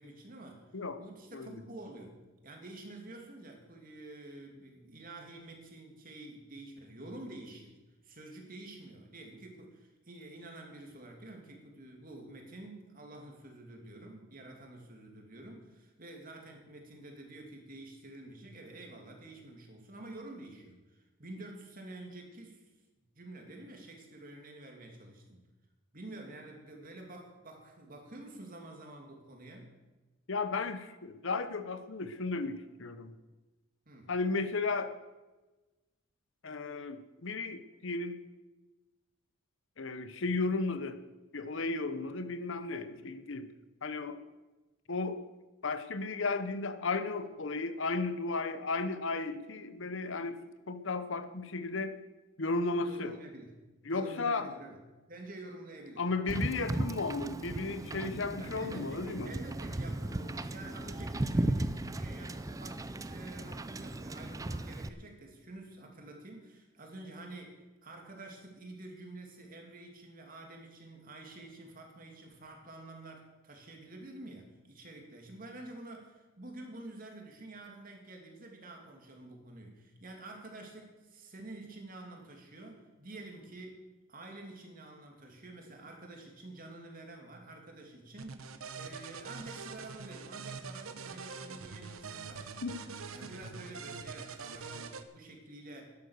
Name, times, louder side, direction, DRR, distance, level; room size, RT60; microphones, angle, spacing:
voice 1, 0.0-0.6 1.0-2.1 2.4-7.7 8.0-22.7 23.1-25.4 25.9-29.7 33.9-34.1 52.8-53.6 53.9-54.8 55.1-56.1 58.4-83.8 84.1-92.6 93.1-95.9, right 2 dB, 40° right, 2 dB, 2.7 m, -49 dB
voice 2, 30.3-33.1 34.1-34.9 36.4-38.2 39.8-41.0 41.3-43.5 43.8-44.2 44.9-45.2 45.6-52.0 52.4-53.1 53.9-54.5 56.0-59.3 92.6-92.7, left 3 dB, 60° left, 10 dB, 0.9 m, -34 dB
Wind / Boat Water vehicle, 56.3-64.9, right 1 dB, 15° right, 0.4 m, -36 dB
sound 1, 88.2-95.0, right 5 dB, 85° right, 1.0 m, -44 dB
13.0 x 10.5 x 6.6 m, 1.2 s
head